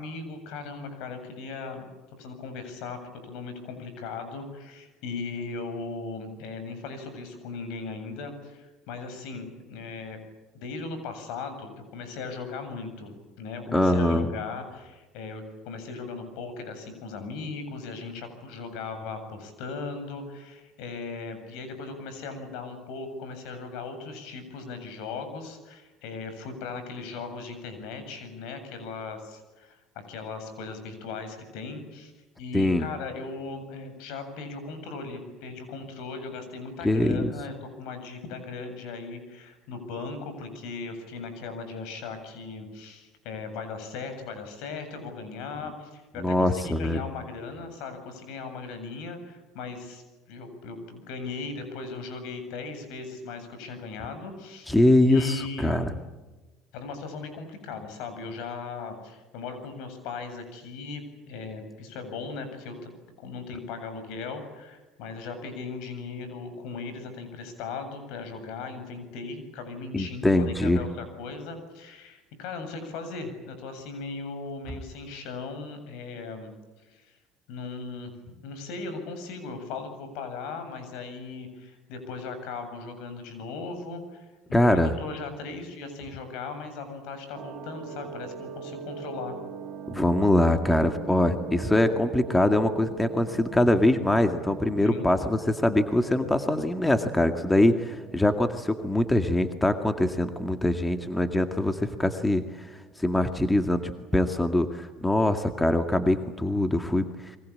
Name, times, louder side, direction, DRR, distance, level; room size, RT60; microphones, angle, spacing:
voice 1, 0.0-1.9 2.2-3.0 3.2-10.2 10.5-50.0 50.3-54.8 55.1-55.9 56.7-62.9 63.2-77.2 77.5-89.4 94.8-95.1, left 4 dB, 75° left, 9 dB, 7.7 m, -38 dB
voice 2, 13.7-14.3 32.5-32.9 36.8-37.3 46.2-47.0 54.7-55.8 69.9-70.8 84.5-84.9 89.9-107.4, left 1 dB, 10° left, 7 dB, 2.1 m, -23 dB
sound 1, 87.3-103.0 103.7-103.8, right 6 dB, 50° right, 2.6 m, -42 dB
29.0 x 23.5 x 8.7 m, 1.2 s
supercardioid pair, 100°, 0 cm